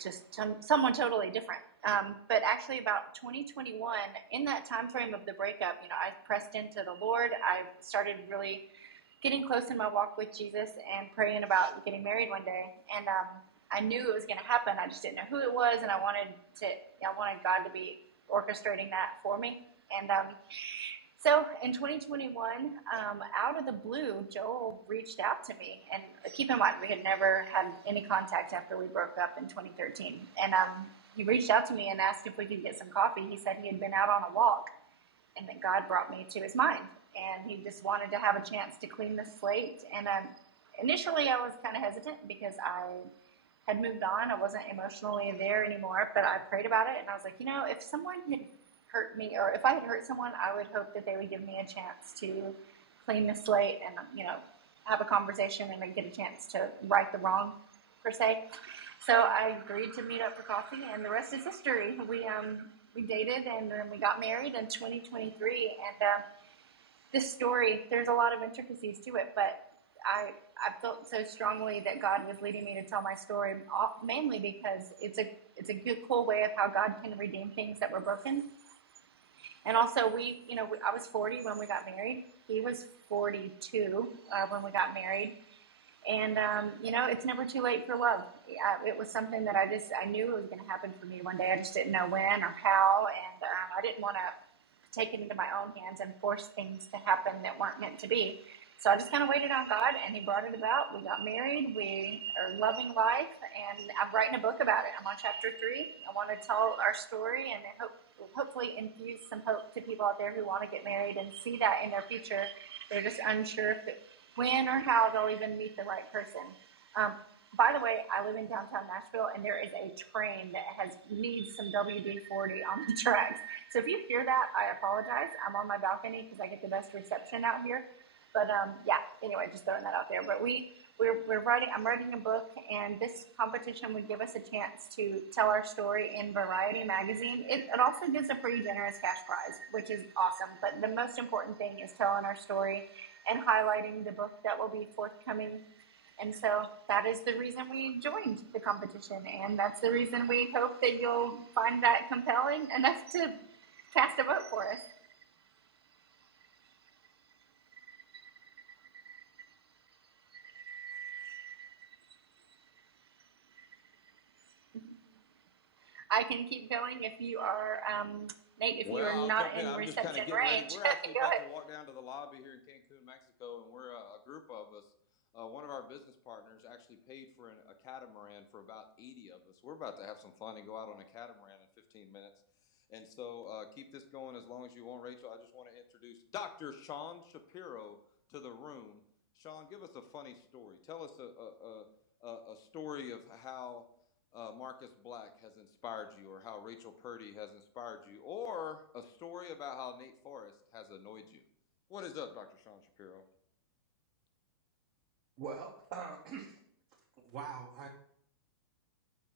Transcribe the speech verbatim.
just someone totally different. Um, but actually about twenty twenty-one, in that time frame of the breakup, you know, I pressed into the Lord. I started really getting close in my walk with Jesus and praying about getting married one day. And um, I knew it was going to happen. I just didn't know who it was, and I wanted to, you know, I wanted God to be orchestrating that for me. And um, so in twenty twenty-one, um, out of the blue, Joel reached out to me. And keep in mind, we had never had any contact after we broke up in twenty thirteen. And um, he reached out to me and asked if we could get some coffee. He said he had been out on a walk and that God brought me to his mind. And he just wanted to have a chance to clean the slate. And um, initially I was kind of hesitant because I had moved on. I wasn't emotionally there anymore, but I prayed about it. And I was like, you know, if someone had hurt me, or if I had hurt someone, I would hope that they would give me a chance to clean the slate and, you know, have a conversation and then get a chance to right the wrong, per se. So I agreed to meet up for coffee, and the rest is history. We um we dated, and then we got married in twenty twenty-three. And uh, this story, there's a lot of intricacies to it, but I I felt so strongly that God was leading me to tell my story, mainly because it's a it's a good, cool way of how God can redeem things that were broken. And also, we, you know, we, I was forty when we got married. He was forty-two uh, when we got married. And, um, you know, it's never too late for love. Uh, it was something that I just, I knew it was going to happen for me one day. I just didn't know when or how. And uh, I didn't want to take it into my own hands and force things to happen that weren't meant to be. So I just kind of waited on God, and he brought it about. We got married. We are loving life. And I'm writing a book about it. I'm on chapter three. I want to tell our story and hope, hopefully infuse some hope to people out there who want to get married and see that in their future. They're just unsure if it, when or how they'll even meet the right person. Um, by the way, I live in downtown Nashville, and there is a train that has needs some W D forty on the tracks. So if you hear that, I apologize. I'm on my balcony because I get the best reception out here. But um, yeah, anyway, just throwing that out there. But we, we're, we're writing, I'm writing a book, and this competition would give us a chance to tell our story in Variety magazine. It, it also gives a pretty generous cash prize, which is awesome. But the most important thing is telling our story and highlighting the book that will be forthcoming. And so that is the reason we joined the competition. And that's the reason we hope that you'll find that compelling enough to cast a vote for us. I can keep going if you are, um, Nate, if well, you are not in reception range. We're actually about to walk down to the lobby here in Cancun, Mexico, and we're a, a group of us. Uh, one of our business partners actually paid for an, a catamaran for about eighty of us. We're about to have some fun and go out on a catamaran in fifteen minutes. And so uh, keep this going as long as you want, Rachel. I just want to introduce Doctor Sean Shapiro to the room. Sean, give us a funny story. Tell us a, a, a, a story of how Uh, Marcus Black has inspired you, or how Rachel Purdy has inspired you, or a story about how Nate Forrest has annoyed you. What is up, Doctor Sean Shapiro? Well, uh, wow. I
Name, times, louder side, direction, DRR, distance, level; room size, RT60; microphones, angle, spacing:
voice 1, 0.0-13.4 13.7-17.9 18.3-19.6 19.9-34.6 35.4-36.9 37.1-40.3 40.7-43.1 43.7-48.5 48.9-52.5 53.1-54.5 54.9-57.5 58.0-62.7 62.9-66.3 67.1-69.5 70.0-75.3 75.6-78.4 79.4-82.2 82.5-82.8 83.1-85.3 86.0-94.3 94.9-107.9 108.2-116.6 116.9-117.2 117.5-127.8 128.3-130.6 131.0-134.7 135.0-145.6 146.2-153.5 153.9-154.9 157.9-158.0 158.2-158.3 159.1-159.2 160.3-161.7 163.6-163.7 164.7-165.0 165.9-171.4, right 7 dB, 70° right, 11 dB, 0.5 m, -32 dB
voice 2, 168.8-174.9 175.3-181.7 181.9-182.3 182.9-187.9 188.3-189.0 189.4-191.8 192.2-193.8 194.3-201.4 201.9-203.2, left 8 dB, 25° left, 9 dB, 0.6 m, -45 dB
voice 3, 205.4-206.6 207.2-207.9, right 6 dB, 35° right, 0 dB, 0.9 m, -43 dB
5.6 x 4.4 x 4.3 m, 0.66 s
hypercardioid pair, 110°, 13 cm